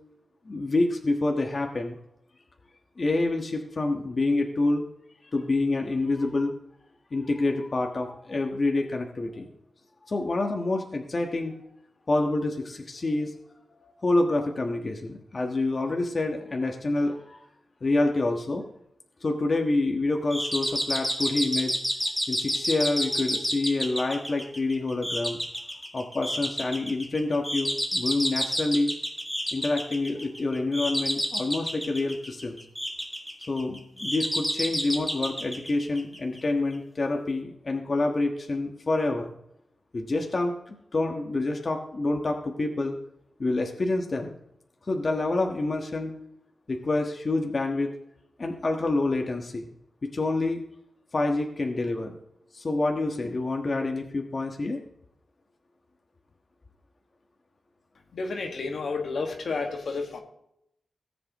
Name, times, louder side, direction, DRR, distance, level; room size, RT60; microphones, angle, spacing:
voice 1, 0.4-2.0 3.0-4.9 5.2-6.5 7.1-9.5 10.1-11.6 12.1-13.5 13.8-17.4 17.8-18.6 19.2-21.8 22.3-25.4 25.9-28.9 29.5-32.6 33.5-39.3 39.9-43.0 43.4-44.4 44.9-46.2 46.7-47.9 48.4-49.7 50.0-50.6 51.1-52.1 52.5-54.8, left 2 dB, 40° left, 2 dB, 1.4 m, -27 dB
sound 1, 20.3-36.4, equal, 5° left, 1.5 m, -30 dB
voice 2, 58.1-60.2, left 4 dB, 70° left, 2 dB, 1.7 m, -31 dB
18.0 x 7.8 x 3.1 m, 0.78 s
wide cardioid pair, 120°, 0 cm